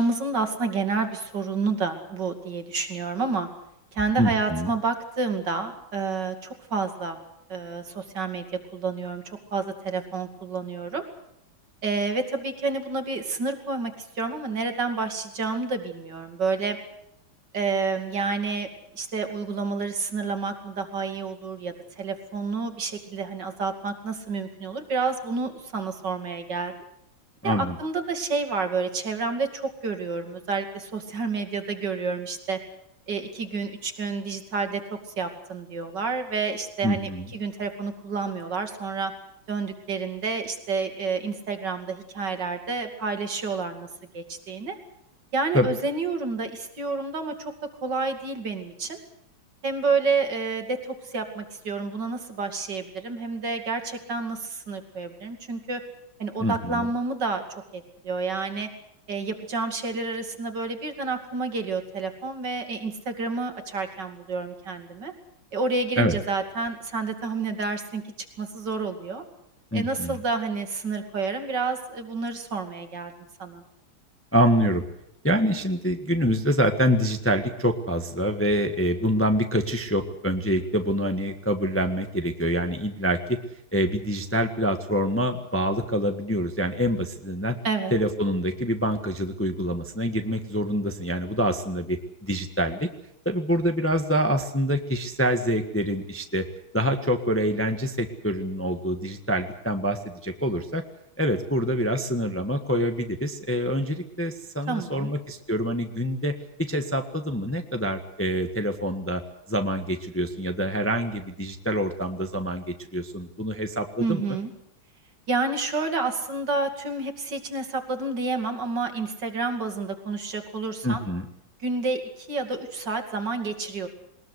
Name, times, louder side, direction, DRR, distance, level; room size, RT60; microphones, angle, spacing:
voice 1, 0.0-3.5 3.9-7.2 7.5-8.4 8.7-11.0 11.8-16.8 17.5-26.7 27.4-32.6 33.1-39.1 39.5-43.9 44.1-44.8 45.3-47.5 47.8-49.0 49.6-55.8 56.2-58.7 59.1-65.1 65.5-68.0 68.4-69.2 69.7-73.1 73.4-73.6 87.6-87.9 104.7-105.1 114.0-114.5 115.3-121.0 121.6-123.9, right 4 dB, 55° right, 6 dB, 3.0 m, -29 dB
voice 2, 4.2-4.7 27.4-27.7 36.8-37.3 45.5-45.7 56.4-56.9 66.0-66.1 69.7-70.2 74.3-74.8 75.2-83.4 83.7-87.6 87.9-92.9 93.2-96.5 96.7-100.8 101.2-109.2 109.5-114.4 120.8-121.3, equal, 5° left, 5 dB, 1.2 m, -26 dB
21.5 x 20.5 x 8.1 m, 0.78 s
omnidirectional pair, 2.3 m